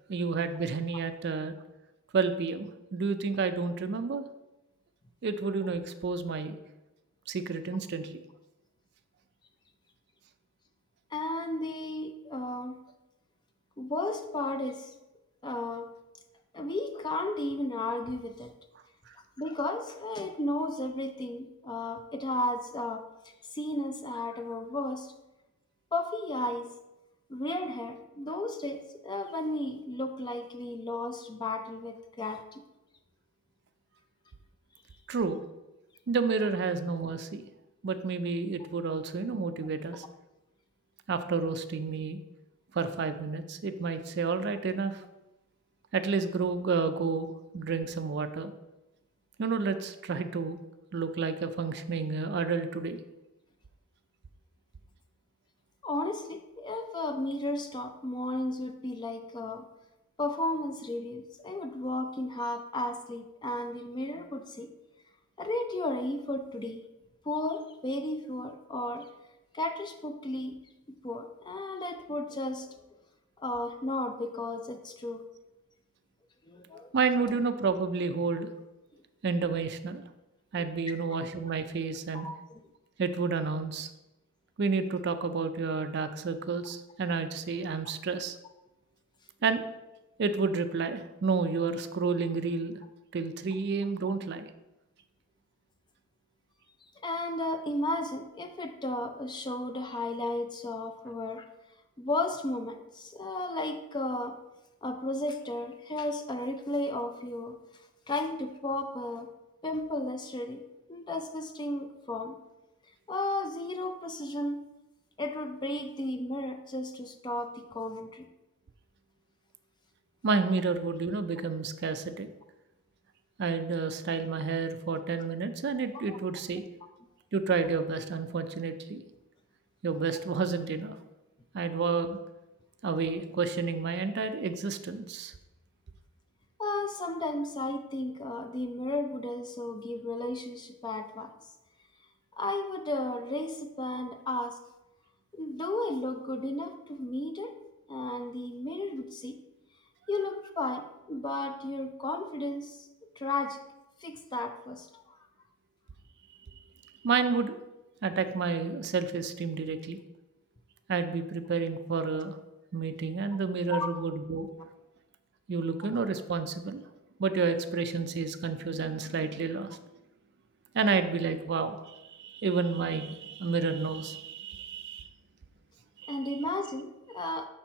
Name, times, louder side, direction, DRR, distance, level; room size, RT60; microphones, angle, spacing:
voice 1, 0.1-1.5 2.1-4.3 5.2-6.6 7.3-8.2 19.1-19.2 35.1-35.4 36.1-37.5 37.8-40.0 41.1-42.2 42.7-45.0 45.9-48.5 49.4-50.6 50.9-53.0 76.9-78.5 79.2-80.0 80.5-82.3 83.0-83.9 84.6-88.4 89.4-89.6 90.2-92.8 93.1-94.5 120.2-122.3 123.4-126.6 127.3-129.0 129.8-131.0 131.5-132.2 132.8-135.3 157.0-157.6 158.0-160.0 160.9-162.4 162.7-164.5 165.5-166.8 167.2-169.8 170.7-175.1 176.0-176.2, right 4 dB, 50° right, 10 dB, 0.4 m, -30 dB
voice 2, 11.1-12.8 13.8-14.9 15.4-15.9 16.5-18.5 19.4-23.0 23.5-25.1 25.9-26.7 27.3-32.6 55.8-59.7 60.2-64.7 65.4-66.8 67.2-69.1 69.5-70.5 70.9-72.7 73.4-75.2 76.5-76.9 80.6-80.7 82.1-82.6 94.1-94.2 97.0-101.4 102.0-104.4 104.8-107.6 108.1-109.3 109.6-110.6 110.9-112.4 113.1-114.6 115.2-118.3 126.1-126.2 136.6-141.3 142.3-144.6 145.3-147.5 147.9-149.3 150.1-152.9 153.2-153.6 154.0-155.2 163.7-164.0 176.1-177.5, left 2 dB, 20° left, 7 dB, 0.4 m, -34 dB
5.9 x 4.3 x 4.5 m, 0.99 s
head